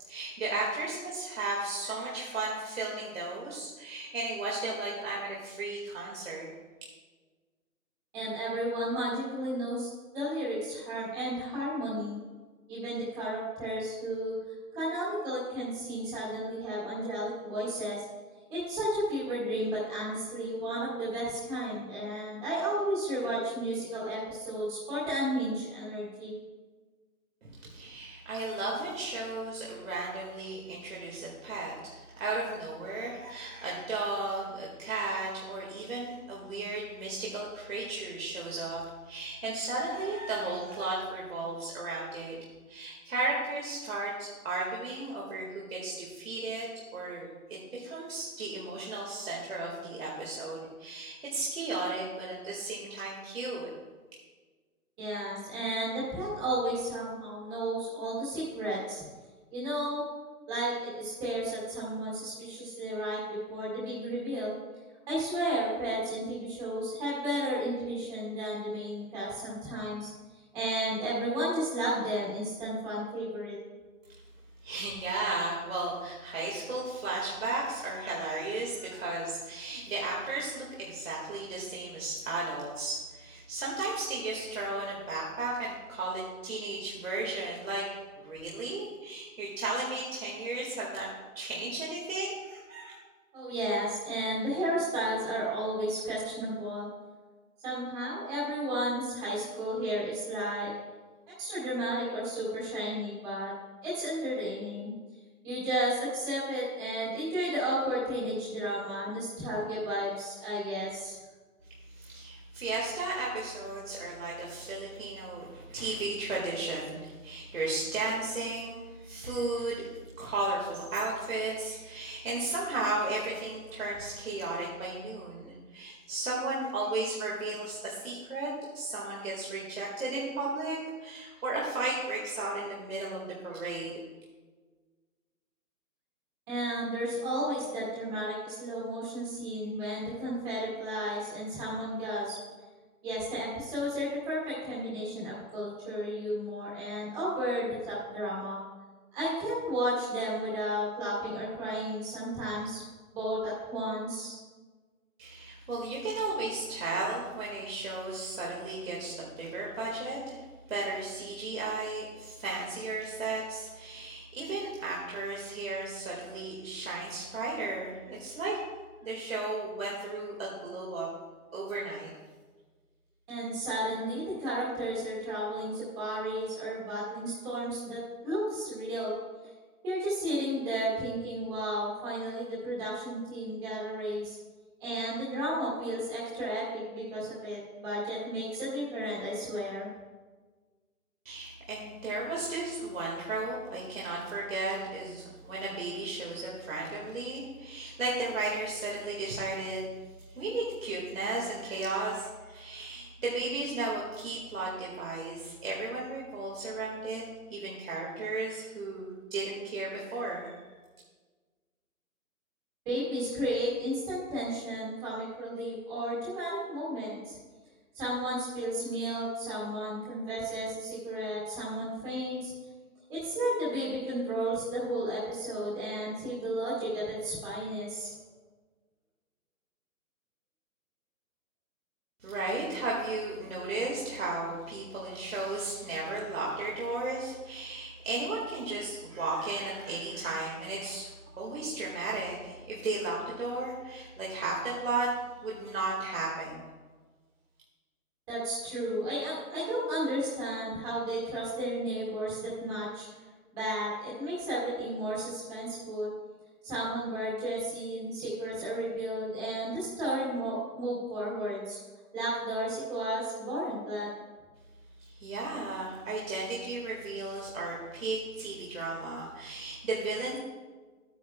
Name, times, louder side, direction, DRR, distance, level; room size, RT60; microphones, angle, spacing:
voice 1, 0.0-6.5 27.4-42.3 42.7-46.7 46.9-47.3 47.7-53.7 74.6-91.1 91.4-92.9 111.9-119.9 120.2-130.7 131.0-134.0 155.2-168.6 169.0-171.1 171.5-172.1 191.2-199.9 200.3-207.2 207.5-210.6 232.2-245.1 245.4-246.6 265.0-270.4, right 2 dB, 60° right, -4 dB, 2.1 m, -34 dB
voice 2, 8.1-9.9 10.1-12.2 12.7-14.3 14.7-18.1 18.5-26.3 55.0-59.0 59.5-60.0 60.5-64.5 65.1-70.1 70.5-73.6 93.3-96.9 97.6-100.7 101.4-103.5 103.8-104.9 105.4-111.2 136.5-142.4 143.0-148.6 149.1-152.8 153.1-154.4 173.3-179.1 179.8-184.3 184.8-189.9 212.9-217.4 217.9-222.5 223.1-228.1 248.3-253.1 253.5-256.1 256.6-261.8 262.1-264.1, right 1 dB, 10° right, -8 dB, 1.9 m, -33 dB
13.0 x 9.2 x 2.3 m, 1.4 s
hypercardioid pair, 175°, 44 cm